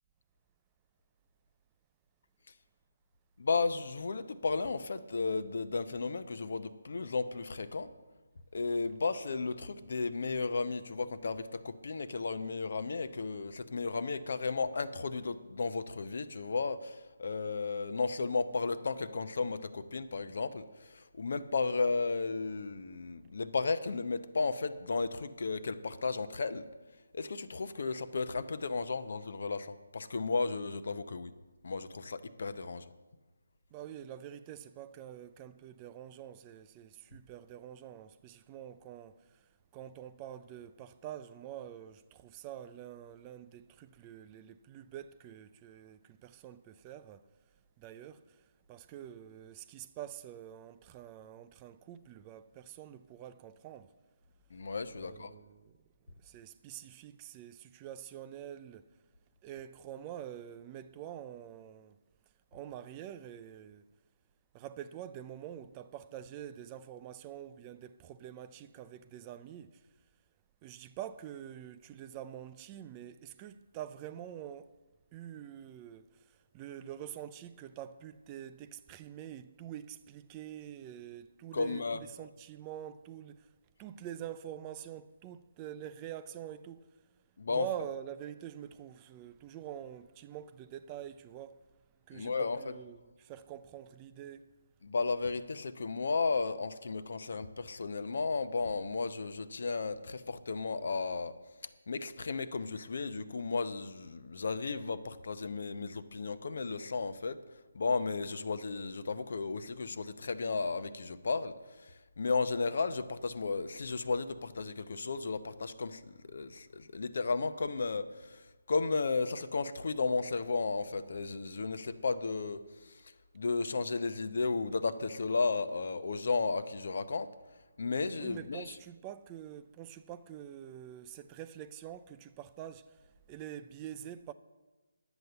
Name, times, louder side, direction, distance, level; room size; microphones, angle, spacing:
voice 1, 3.4-7.9 8.5-26.6 27.1-31.3 31.6-32.9 54.5-55.3 81.5-82.0 87.4-87.7 92.1-92.7 94.8-101.3 101.9-107.4 107.7-111.5 111.8-118.4 118.7-122.6 122.8-122.9 123.3-127.3 127.8-128.8, left 4 dB, 65° left, 0.7 m, -34 dB
voice 2, 33.7-39.4 39.7-47.2 47.8-48.4 48.7-53.9 54.9-55.7 56.2-58.8 59.4-62.0 62.5-63.8 64.5-69.8 70.6-74.7 75.1-83.5 83.8-86.9 87.5-91.6 92.1-94.5 128.2-133.0 133.3-134.3, right 11 dB, 20° right, 0.3 m, -46 dB
10.5 x 8.0 x 6.8 m
hypercardioid pair, 160°, 0 cm